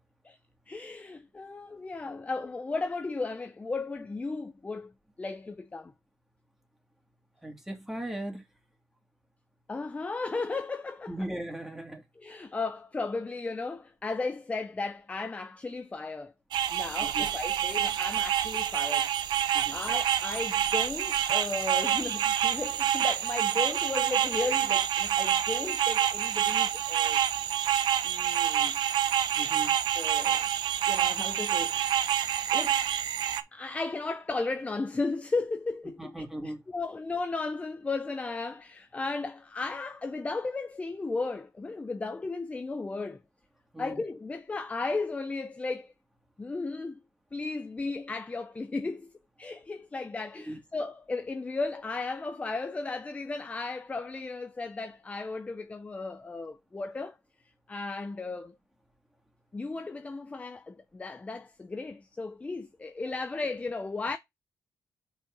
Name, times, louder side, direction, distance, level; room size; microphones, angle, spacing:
voice 1, 0.7-4.9 5.2-5.9 9.7-11.1 12.2-16.3 16.7-19.1 19.4-27.2 28.0-28.8 30.0-30.5 30.9-31.8 32.5-32.8 33.5-36.1 36.4-43.2 43.8-45.9 46.4-47.0 47.3-49.1 49.4-57.2 57.7-58.6 59.5-64.2, left 3 dB, 20° left, 0.5 m, -35 dB
voice 2, 7.4-8.4 11.1-12.0 17.0-17.2 19.5-19.8 29.3-29.7 36.0-36.6 43.7-44.0 50.4-50.6, right 1 dB, 5° right, 2.4 m, -38 dB
sound 1, 16.5-33.4, right 11 dB, 80° right, 0.7 m, -27 dB
5.6 x 4.4 x 5.2 m
cardioid pair, 105°, 8 cm